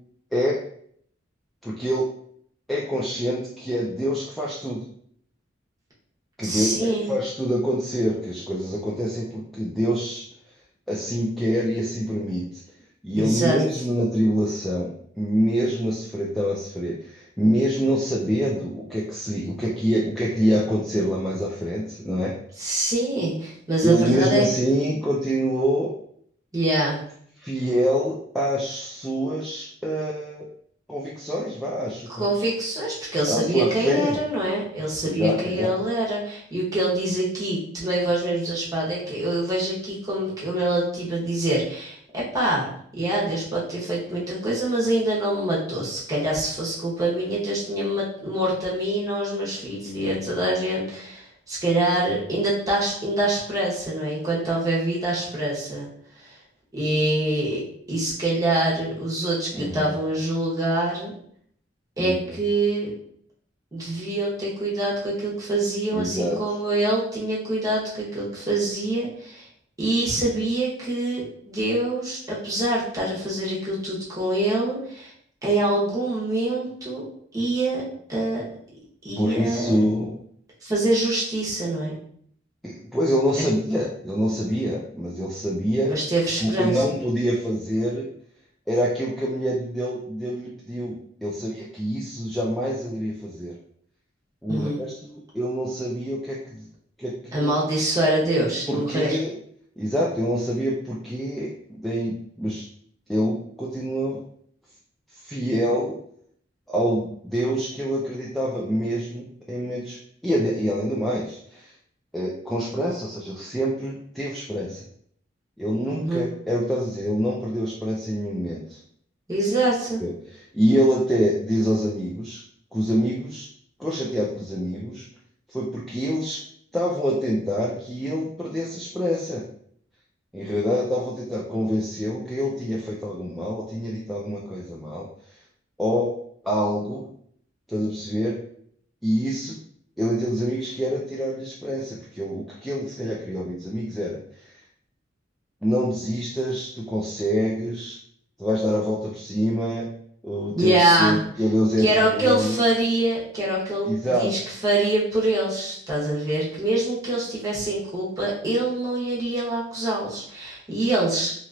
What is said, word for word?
é porque ele é consciente que é Deus que faz tudo. Que Deus é que faz tudo acontecer, que as coisas acontecem porque Deus assim quer e assim permite. E ele Exato. mesmo na tribulação, mesmo a sofrer, estava a sofrer, mesmo não sabendo o que é que, seria, o que é que, ia, o que é que ia acontecer lá mais à frente, não é? Sim, mas a verdade mesmo é assim continuou yeah. fiel às suas uh, convicções, vá, às, convicções, porque ele sabia quem fé. era, não é? Ele sabia yeah, quem yeah. ele era. E o que ele diz aqui, tomei vós mesmos a espada, é que eu vejo aqui como, como ele tipo a dizer, epá, yeah, Deus pode ter feito muita coisa, mas ainda não me matou. Se calhar se fosse culpa minha, Deus tinha-me morto a mim, não aos meus filhos e a toda a gente. Se calhar ainda, tá, ainda há esperança, não é? Enquanto houver vida, há esperança. E, e se calhar os outros que estavam a julgar é que deviam ter cuidado com aquilo que faziam, assim Exato. como ele tinha cuidado com aquilo que fazia e sabia que Deus, apesar de estar a fazer aquilo tudo com ele, em algum momento ia, uh, ia isso, fazer justiça, não é? Pois ele não sabia, ele não sabia, mas ele sabia mas teve que o que não podia fazer era aquilo que a mulher dele, dele lhe pediu. Ele sabia que isso jamais ele iria fazer. O uhum. resto, ele não sabia o que é que... que, é que amaldiçoar a Deus. Porque, exato, ele não sabia porquê, bem, mas ele continua fiel ao Deus que ele acreditava mesmo em momentos. E, e além do mais, com esperança, ou seja, ele sempre teve esperança. Ele nunca, uhum. é o que estás a dizer, ele não perdeu a esperança em nenhum momento. Exato. E ele até diz aos amigos que os amigos, ficou chateado com os amigos, foi porque eles estavam a tentar que ele perdesse a esperança. Em realidade, estavam a tentar convencê-lo que ele tinha feito algum mal, ou tinha dito alguma coisa mal, ou algo, estás a perceber? E isso, ele entendeu os amigos que era tirar-lhe a esperança, porque ele, o que ele se calhar queria ouvir dos amigos era: não desistas, tu consegues, tu vais dar a volta por cima. O yeah. Deus é que era o que ele faria, que era o que ele Exato. diz que faria por eles, estás a ver? Que mesmo que eles tivessem culpa, ele não iria lá acusá-los. E eles,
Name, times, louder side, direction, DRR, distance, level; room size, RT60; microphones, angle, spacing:
voice 1, 1.6-2.0 2.7-4.9 6.4-10.2 10.9-12.4 13.0-14.9 15.2-22.3 23.8-25.9 27.4-30.5 30.9-32.3 33.3-34.2 35.0-35.7 59.5-59.9 62.0-62.4 65.9-66.4 79.2-80.1 82.6-85.9 86.4-88.1 88.7-93.5 94.4-96.7 97.0-97.5 98.7-99.4 99.8-102.6 103.1-104.2 105.2-106.0 106.7-110.0 110.2-111.7 112.1-114.8 115.6-118.8 120.0-122.4 122.7-123.5 123.8-125.0 125.5-126.4 126.7-129.4 130.3-135.0 135.8-136.1 136.4-137.1 137.7-138.4 139.0-139.6 140.0-144.2 145.6-148.0 148.4-149.9 150.2-152.6 153.8-154.3, equal, ahead, -6 dB, 0.3 m, -26 dB
voice 2, 6.4-7.1 13.2-13.6 22.6-24.5 26.5-27.0 32.2-42.7 42.9-55.9 56.2-56.4 56.7-57.6 57.9-61.1 62.0-62.9 63.7-69.5 69.8-75.1 75.4-77.0 77.3-77.8 78.1-78.4 79.0-79.8 80.6-81.9 83.3-83.4 85.9-86.8 94.5-94.8 97.3-99.2 115.9-116.3 119.3-120.0 150.5-151.2 151.8-161.3, right 1 dB, 20° right, -6 dB, 1.0 m, -25 dB
2.9 x 2.9 x 2.4 m, 0.64 s
head